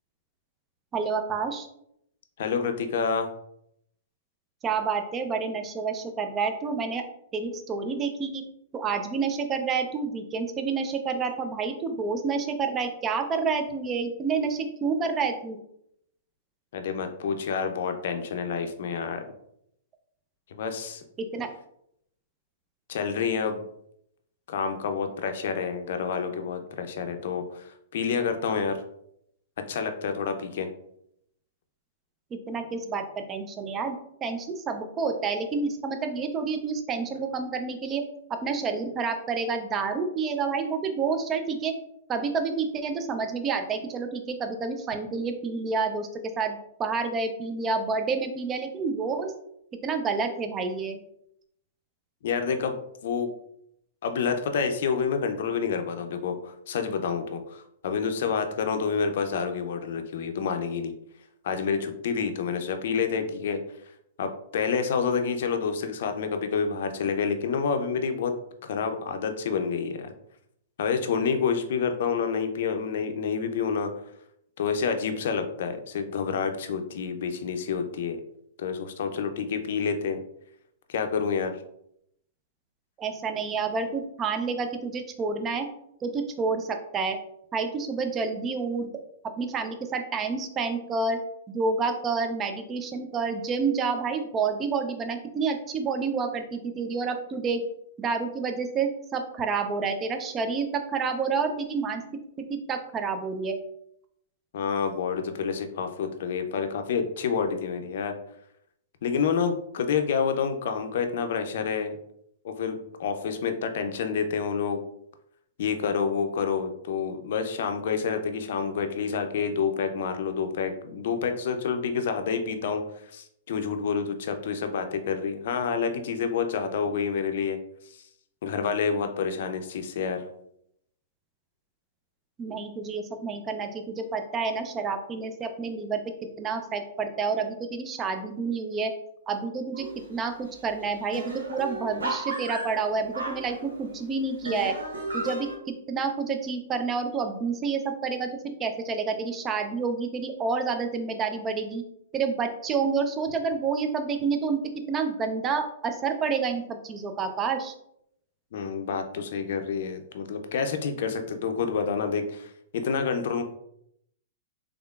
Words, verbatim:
Hello आकाश। Hello Kritika. क्या बात है, बड़े नशे वशे कर रहा है तू। मैंने तेरी स्टोरी देखी। तू आज भी नशे कर रहा है, तू वीकेंड्स पे भी नशे कर रहा था भाई। तू रोज नशे कर रहा है, क्या कर रहा है तू? ये इतने नशे क्यों कर रहा है तू? अरे मत पूछ यार, बहुत टेंशन है लाइफ में यार। ये बस इतना? चल रही है अब। काम का बहुत प्रेशर है, घर वालों के बहुत प्रेशर है, तो पी लिया करता हूँ यार। अच्छा लगता है थोड़ा पी के। इतना किस बात का टेंशन है यार? टेंशन सबको होता है, लेकिन इसका मतलब ये थोड़ी है तू इस टेंशन को कम करने के लिए अपना शरीर खराब करेगा, दारू पिएगा भाई। वो भी रोज, चल ठीक है कभी कभी पीते हैं तो समझ में भी आता है कि चलो ठीक है कभी कभी फन के लिए पी लिया, दोस्तों के साथ बाहर गए पी लिया, बर्थडे में पी लिया, लेकिन रोज कितना गलत है भाई ये। यार देख अब वो, अब लत पता है ऐसी हो गई, मैं कंट्रोल भी नहीं कर पाता हूँ। देखो सच बताऊँ तो अभी तुझसे बात कर रहा हूँ तो भी मेरे पास दारू की बोतल रखी हुई है, तो मानेगी नहीं। आज मेरी छुट्टी थी तो मैंने सोचा पी लेते हैं, ठीक है। अब पहले ऐसा होता था कि चलो दोस्तों के साथ में कभी कभी बाहर चले गए, लेकिन ना वो अभी मेरी बहुत खराब आदत सी बन गई है यार। अब ऐसे छोड़ने की कोशिश भी करता हूँ ना, नहीं पिया नहीं नहीं भी पीऊँ ना, तो ऐसे अजीब सा लगता है, ऐसे घबराहट सी होती है, बेचैनी सी होती है। तो मैं सोचता हूँ चलो ठीक है पी लेते हैं। क्या करूँ यार। ऐसा नहीं है, अगर तू ठान लेगा कि तुझे छोड़ना है तो तू छोड़ सकता है भाई। तू सुबह जल्दी उठ, अपनी फैमिली के साथ टाइम स्पेंड कर, योगा कर, मेडिटेशन कर, जिम जा भाई, बॉडी बॉडी बना। कितनी अच्छी बॉडी हुआ करती थी तेरी, और अब तू देख दारू की वजह से सब खराब हो रहा है, तेरा शरीर तक खराब हो रहा है और तेरी मानसिक स्थिति तक खराब हो रही है। हाँ बॉडी तो पहले से काफ़ी उतर गई, पहले काफ़ी अच्छी बॉडी थी मेरी यार। लेकिन वो ना, कभी क्या बताऊँ, काम का इतना प्रेशर है, और फिर ऑफिस में इतना टेंशन देते हैं वो लोग, ये करो वो करो। तो बस शाम को ऐसा रहता है कि शाम को एटलीस्ट आके दो पैक मार लो, दो पैक दो पैक से चलो ठीक है ज़्यादा ही पीता हूँ। क्यों झूठ बोलूँ तुझसे, अब तो ये सब बातें कर रही। हाँ हालांकि चीज़ें बहुत ज़्यादा हो गई है मेरे लिए। घर वाले बहुत परेशान है इस चीज़ से यार। नहीं, तुझे ये सब नहीं करना चाहिए। तुझे पता है ना शराब पीने से अपने लीवर पे कितना इफेक्ट पड़ता है, और अभी तो तेरी शादी भी नहीं हुई है। अभी तो तुझे कितना कुछ करना है भाई, अभी तो पूरा भविष्य तेरा पड़ा हुआ है, अभी तो तूने लाइफ में कुछ भी नहीं किया है। तुझे अभी कितना कुछ अचीव करना है, और तू अभी से ये सब करेगा तो फिर कैसे चलेगा? तेरी शादी होगी, तेरी और ज्यादा जिम्मेदारी बढ़ेगी, तेरे बच्चे होंगे, और सोच अगर वो ये सब देखेंगे तो उनपे कितना गंदा असर पड़ेगा इन सब चीजों का, आकाश। हम्म बात तो सही कर रही है, तो मतलब कैसे ठीक कर सकते, तू खुद बताना। देख इतना कंट्रोल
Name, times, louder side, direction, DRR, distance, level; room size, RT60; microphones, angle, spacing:
voice 1, 0.9-1.7 4.6-7.0 7.3-8.4 8.7-15.6 21.3-21.5 32.5-38.0 38.4-41.8 42.1-46.1 46.4-49.3 49.8-51.0 83.0-85.7 86.0-87.2 87.5-88.9 89.4-91.2 91.5-97.6 98.0-102.0 102.5-103.6 132.4-136.0 136.4-138.9 139.3-144.7 145.1-145.5 145.9-151.8 152.1-154.6 154.9-157.7, right 5 dB, 25° right, 6 dB, 0.5 m, -29 dB
voice 2, 2.4-3.3 16.7-19.2 20.5-21.0 22.9-23.6 24.5-28.8 29.7-30.7 52.2-52.8 53.0-53.3 54.0-60.9 61.4-63.9 64.2-68.3 68.6-70.1 70.8-73.9 74.6-78.2 78.6-80.2 80.9-81.5 104.5-108.1 109.0-111.9 112.4-114.8 115.6-127.6 127.8-128.1 128.4-130.3 158.5-163.4, left 6 dB, 65° left, 7 dB, 0.5 m, -28 dB
sound 1, 139.7-140.2 140.5-140.6 140.8-144.0 144.4-145.5, right 2 dB, 85° right, 0.8 m, -34 dB
3.5 x 3.4 x 2.4 m, 0.74 s
hypercardioid pair, 120°, 0 cm